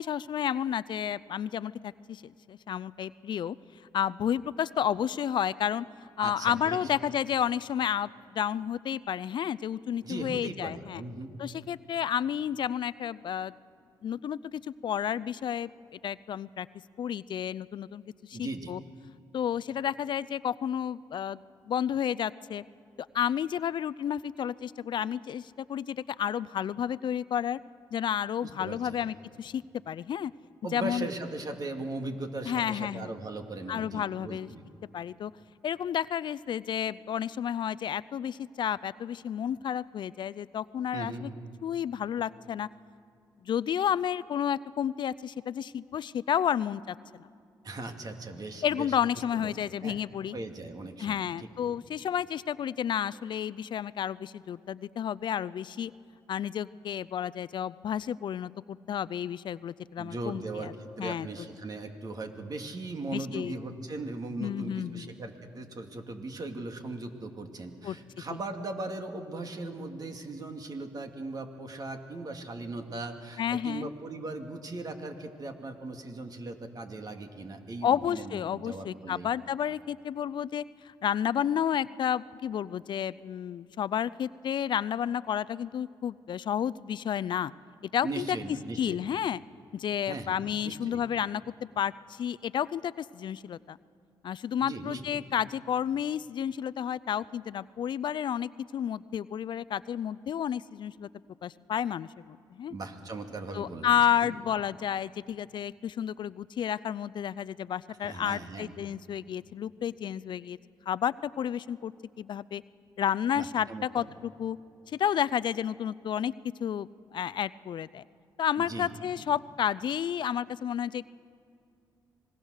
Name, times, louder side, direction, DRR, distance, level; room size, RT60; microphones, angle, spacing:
voice 1, 0.0-3.6 3.9-5.8 6.2-11.0 11.4-13.5 14.0-16.7 17.0-18.8 19.3-22.6 23.1-27.6 27.9-30.3 30.7-31.1 32.4-33.1 33.7-34.5 34.9-35.3 35.6-41.3 41.6-42.7 43.4-47.3 48.6-50.4 51.0-55.9 56.3-60.7 61.0-61.3 63.1-63.5 64.4-65.1 67.8-68.0 73.4-73.9 77.8-87.5 87.9-88.4 88.8-89.4 89.7-93.8 94.2-101.1 101.4-102.8 103.5-110.6 110.9-111.9 112.2-112.6 113.0-114.6 114.9-116.3 116.6-118.0 118.4-121.0, left 9 dB, 60° left, 17 dB, 0.4 m, -31 dB
voice 2, 6.2-6.9 10.0-11.3 18.3-18.7 28.4-29.0 30.6-34.7 40.9-41.3 47.6-49.0 49.3-49.5 49.8-50.0 50.3-51.8 60.0-79.3 88.0-89.2 90.1-90.4 90.6-91.0 94.6-95.2 102.7-104.3 107.9-108.7 113.3-114.1 118.6-119.2, right 2 dB, 45° right, 5 dB, 2.4 m, -39 dB
26.0 x 20.0 x 6.5 m, 2.4 s
supercardioid pair, 60°, 9 cm